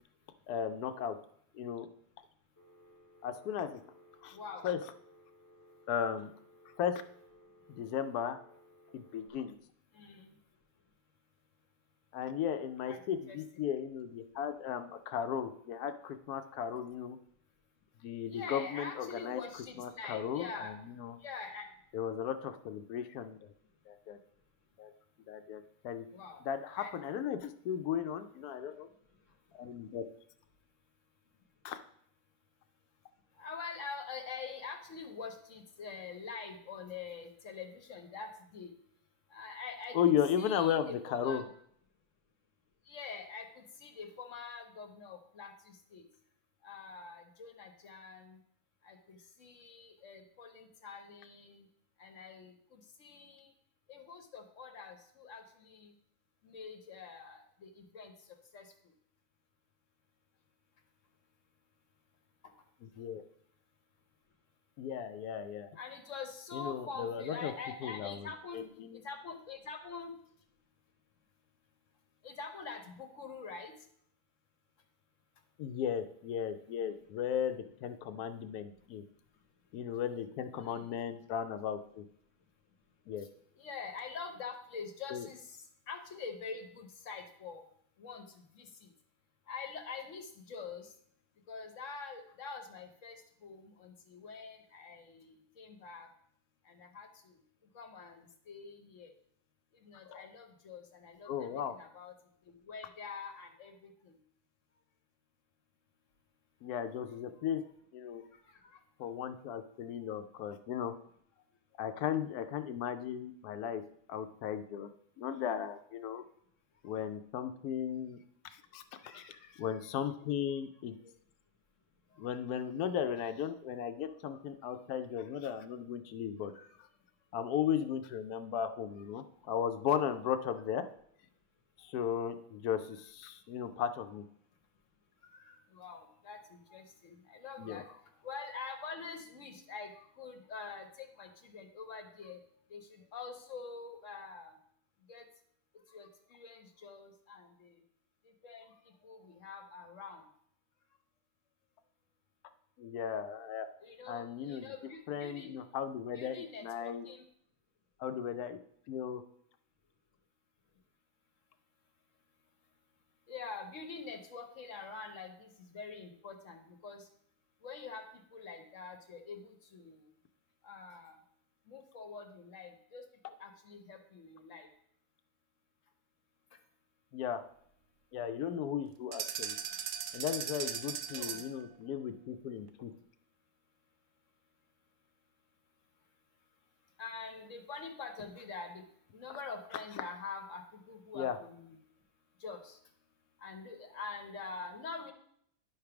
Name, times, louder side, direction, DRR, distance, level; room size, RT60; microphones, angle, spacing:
voice 1, 0.5-1.2 1.5-1.9 3.2-3.8 4.2-4.4 4.6-4.8 5.9-6.3 6.8-7.0 7.7-8.4 8.9-9.6 12.1-17.2 18.0-19.4 19.8-21.2 21.9-23.5 23.9-24.2 24.8-24.9 25.3-26.1 26.4-28.9 29.5-30.0 31.6-31.8 39.9-41.4 62.8-63.2 64.8-65.7 66.5-67.5 67.8-69.0 75.6-79.0 79.7-82.1 83.1-83.3 85.1-85.3 100.1-100.2 101.3-101.7 106.6-107.6 107.9-108.2 109.0-110.9 111.8-113.8 114.1-114.9 115.2-116.2 116.8-118.2 118.4-118.8 119.1-119.2 119.6-121.0 122.2-126.5 127.3-130.8 131.8-134.3 137.6-137.8 152.8-153.7 154.1-154.7 155.1-157.1 158.0-158.6 158.9-159.2 177.1-177.4 178.1-179.6 180.1-182.9 191.1-191.4, left 9 dB, 80° left, 8 dB, 1.1 m, -36 dB
Telephone, 2.6-9.3, left 1 dB, 15° left, 0.8 m, -61 dB
voice 2, 4.3-4.7 9.9-10.3 12.9-13.4 18.3-20.7 21.2-21.7 26.1-26.4 26.8-26.9 33.4-38.7 39.3-41.5 42.9-46.0 46.6-48.4 48.8-51.7 52.0-53.5 53.9-55.9 56.4-58.1 58.5-58.7 65.8-68.7 69.0-70.1 72.2-73.7 80.6-80.9 83.6-85.6 85.9-87.6 88.0-88.9 89.5-90.9 91.5-96.1 96.7-97.4 97.7-99.1 99.8-102.1 102.7-104.2 108.2-108.8 118.9-119.8 126.5-126.7 135.3-142.4 142.7-144.6 145.1-145.3 145.9-147.7 148.4-148.7 149.0-150.2 153.8-155.5 156.1-157.2 163.3-167.1 167.6-170.0 170.6-171.2 171.7-173.0 173.4-174.7 181.1-181.4 187.0-188.8 189.1-191.8 192.4-192.8 193.4-195.1, left 5 dB, 60° left, 6 dB, 1.1 m, -45 dB
sound 1, 179.1-181.6, right 8 dB, 80° right, 1.1 m, -38 dB
10.0 x 3.3 x 5.8 m, 0.67 s
omnidirectional pair, 1.6 m